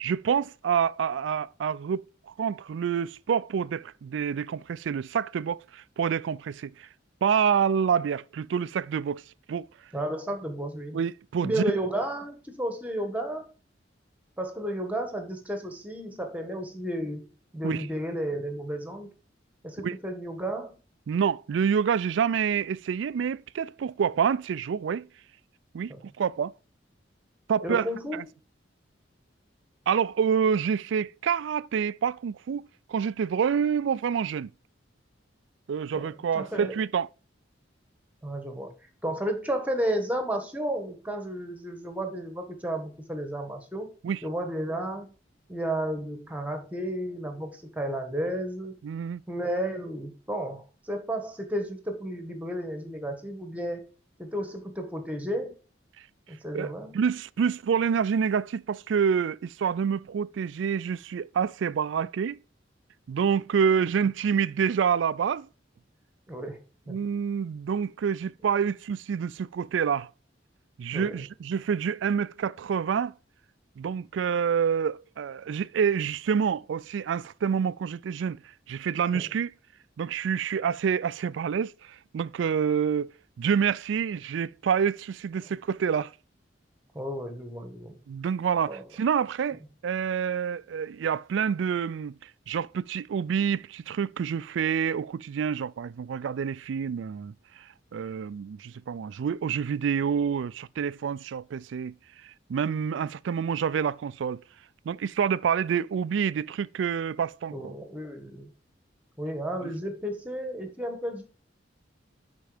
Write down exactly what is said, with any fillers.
Je pense à, à- à- à reprendre le sport pour dé- dé- décompresser, le sac de boxe pour décompresser. Pas la bière, plutôt le sac de boxe. Pour, Dans le sac de boxe, oui. oui, Ou pour bien le dire. yoga, tu fais aussi le yoga, parce que le yoga, ça déstresse aussi, ça permet aussi de, de Oui, libérer les, les mauvaises ondes. Est-ce que tu oui. fais du yoga? Non, le yoga, j'ai jamais essayé, mais peut-être pourquoi pas, un de ces jours, oui. Oui, pourquoi pas. Ça Et peut le être kung-fu? intéressant. Alors, euh, j'ai fait karaté, pas kung-fu, quand j'étais vraiment, vraiment jeune. Euh, j'avais Tu quoi, as sept fait... huit ans. Ah, je vois. Donc, ça veut dire que tu as fait les arts martiaux. Quand je, je, je vois, je vois que tu as beaucoup fait les arts martiaux, je Oui. vois déjà, il y a le karaté, la boxe thaïlandaise. Mhm. Mais bon, je sais pas si c'était juste pour libérer l'énergie négative ou bien c'était aussi pour te protéger. On sait Euh, jamais. plus, plus pour l'énergie négative parce que, histoire de me protéger, je suis assez baraqué. Donc, euh, j'intimide déjà à la base. Oui, Hmm, donc, euh, j'ai pas eu de souci de ce côté-là. Je, oui. je, je fais du un mètre quatre-vingts. Donc, euh, euh, j'ai- et justement, aussi, à un certain moment, quand j'étais jeune, j'ai fait de la muscu. Donc, je suis, je suis assez, assez balèze. Donc, euh, Dieu merci, j'ai pas eu de souci de ce côté-là. Oh, oui, je vois, je vois. Donc voilà. Oh, Sinon après, euh, euh, il y a plein de hum, genre petits hobbies, petits trucs que je fais au quotidien, genre par exemple regarder les films, euh, euh, je sais pas moi, jouer aux jeux vidéo euh, sur téléphone, sur P C. Même à un certain moment j'avais la console. Donc histoire de parler des hobbies et des trucs euh, passe-temps quoi. oh, oui, oui, oui. Oui, hein, le jeu P C, et tu aimes quel jeu?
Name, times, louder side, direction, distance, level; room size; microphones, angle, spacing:
voice 1, 0.0-6.9 7.2-9.2 9.5-9.7 10.9-11.8 17.6-17.9 19.8-20.0 21.1-25.1 25.7-26.5 27.5-27.9 28.1-28.2 29.9-32.6 32.9-34.5 35.7-37.1 44.0-44.2 48.8-49.2 56.5-62.4 63.1-65.5 66.9-70.1 70.8-73.1 73.8-78.4 78.7-79.5 80.0-83.1 83.4-86.1 88.1-97.6 97.9-101.9 102.2-104.4 104.9-107.7, right 7 dB, 70° right, 0.3 m, -27 dB
voice 2, 9.9-11.0 11.4-13.4 14.4-17.3 17.5-19.1 19.6-20.7 25.9-26.0 27.6-28.2 35.9-36.8 38.2-38.7 39.0-43.9 44.2-45.1 45.5-48.8 49.3-53.8 54.2-55.5 56.3-56.9 66.3-66.6 66.9-67.0 70.9-71.2 79.1-79.3 86.9-87.9 88.7-88.9 107.5-108.5 109.2-111.2, right 1 dB, 10° right, 1.6 m, -32 dB
10.5 x 4.5 x 5.0 m
head